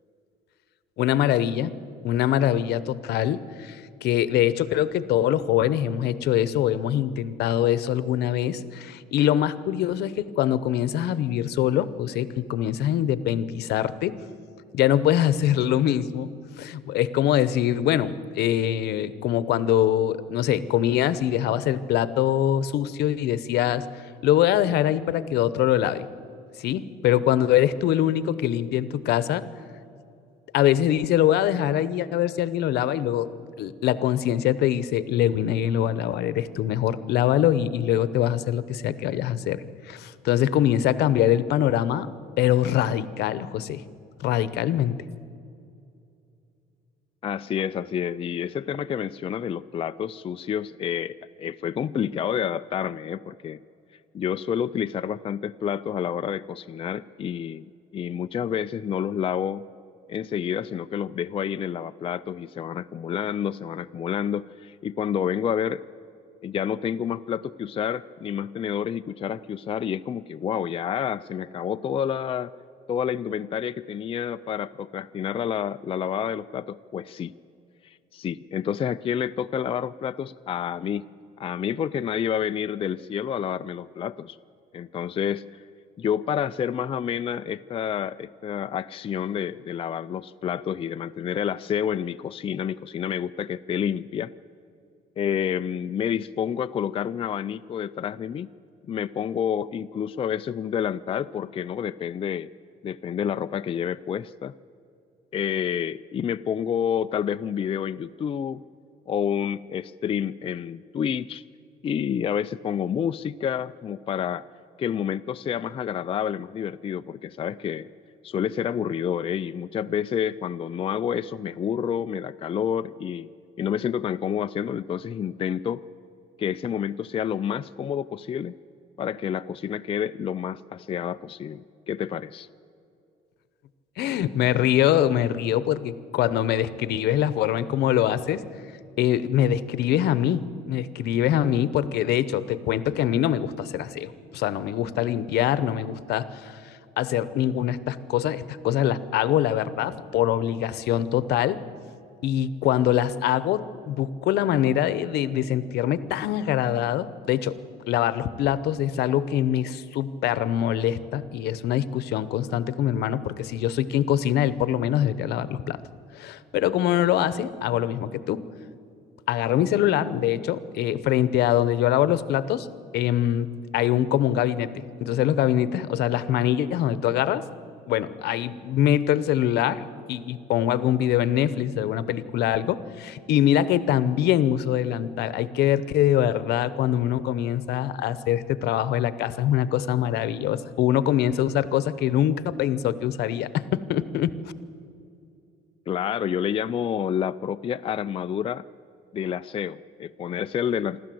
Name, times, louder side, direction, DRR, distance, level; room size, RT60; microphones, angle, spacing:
voice 1, 1.0-1.7 2.0-14.1 14.7-16.3 16.6-23.8 24.2-26.1 26.6-29.4 30.5-33.3 33.6-43.8 44.2-45.0 134.0-138.4 139.0-146.6 147.0-151.6 152.2-157.6 157.8-165.8 166.1-168.4 169.3-172.7 172.9-173.5 173.7-177.4 177.9-179.8 180.1-194.3, left 11 dB, 75° left, 15 dB, 0.9 m, -23 dB
voice 2, 47.2-53.6 54.1-57.6 57.9-59.6 60.1-65.8 66.4-72.5 72.9-77.3 77.8-81.1 81.4-84.4 84.7-85.4 86.0-94.3 95.2-98.5 98.9-102.5 102.8-104.5 105.3-108.6 109.1-111.4 111.8-114.4 114.8-117.9 118.2-123.3 123.6-125.8 126.4-128.5 129.0-132.5 195.9-198.6 199.1-201.0, left 8 dB, 35° left, 11 dB, 0.4 m, -29 dB
27.0 x 12.5 x 7.7 m, 2.6 s
cardioid pair, 110°, 17 cm